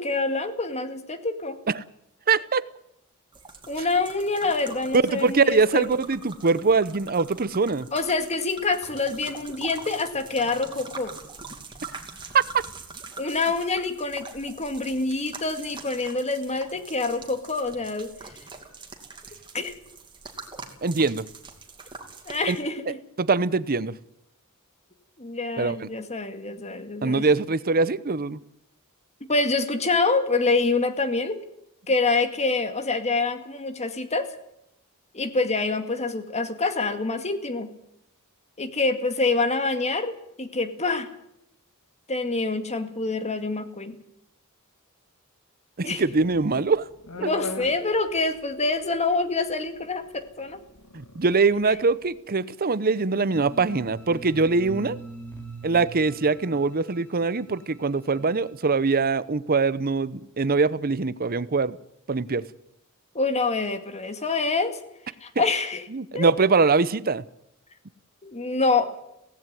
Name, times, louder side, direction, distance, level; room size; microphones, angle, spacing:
voice 1, 0.0-1.6 3.7-5.8 7.9-11.1 13.2-18.1 19.5-19.7 22.3-23.0 25.2-27.3 29.3-31.4 31.9-34.3 35.1-37.7 38.6-41.1 42.1-44.0 45.8-46.0 47.2-50.6 63.1-64.8 65.2-65.8 66.1-66.3 68.2-68.9, left 3 dB, 30° left, 2.0 m, -26 dB
voice 2, 2.3-2.6 4.9-7.9 12.3-12.6 20.8-21.3 22.5-22.6 22.9-23.9 25.6-25.9 27.0-28.4 45.8-46.9 47.2-47.3 50.9-55.0 55.6-61.8 62.1-62.5 65.4-65.5 65.9-67.2, right 4 dB, 45° right, 0.8 m, -23 dB
sound 1, 3.3-22.6, right 4 dB, 20° right, 2.7 m, -43 dB
sound 2, 46.0-52.1, left 3 dB, 90° left, 2.3 m, -40 dB
sound 3, 53.3-58.5, right 2 dB, 10° left, 3.0 m, -42 dB
17.5 x 16.0 x 9.3 m
head